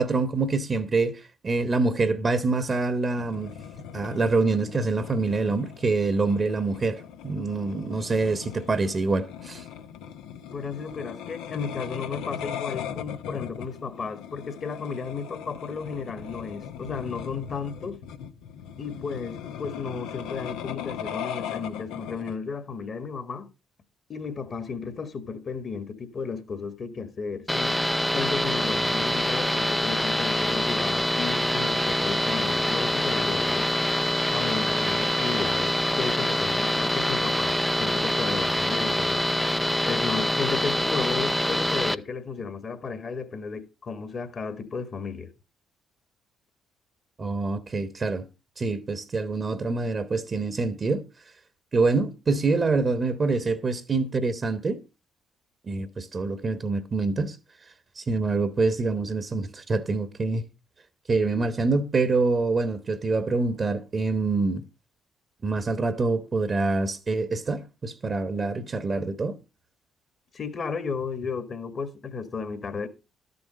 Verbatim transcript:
patrón como que siempre eh, la mujer va es más a, la, a las reuniones que hacen la familia del hombre que el hombre de la mujer. No, no sé si te parece igual. Bueno, si supieras que en mi caso no me pasa igual como por ejemplo con mis papás, porque es que la familia de mi papá por lo general no es, o sea, no son tantos y pues, pues no siempre hay como que hacer reuniones, hay muchas reuniones de la familia de mi mamá y mi papá siempre está súper pendiente tipo de las cosas que hay que hacer, ¿sí? Entonces, que le funciona más a la pareja y depende de cómo sea cada tipo de familia. Ok, claro. Sí, pues de alguna u otra manera pues tiene sentido. Y bueno, pues sí, la verdad me parece pues interesante eh, pues todo lo que tú me comentas. Sin embargo, pues digamos en este momento ya tengo que, que irme marchando, pero bueno, yo te iba a preguntar, em, más al rato podrás eh, estar pues para hablar y charlar de todo. Sí, claro, yo, yo tengo pues el resto de mi tarde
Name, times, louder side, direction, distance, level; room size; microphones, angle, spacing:
voice 1, 0.0-3.5 3.9-9.6 47.2-48.2 48.6-51.0 51.7-54.8 55.7-57.4 58.0-60.4 61.1-64.6 65.4-69.3, right 3 dB, 40° right, 1.3 m, -26 dB
sound 1, 3.2-22.4, left 9 dB, 70° left, 0.9 m, -39 dB
voice 2, 10.5-18.0 18.8-23.5 24.1-27.8 28.1-33.7 34.3-39.2 39.9-45.3 70.3-72.9, left 5 dB, 45° left, 1.7 m, -34 dB
sound 2, 27.5-42.0, equal, 5° left, 0.6 m, -25 dB
12.5 x 7.0 x 5.2 m
hypercardioid pair, 45°, 0 cm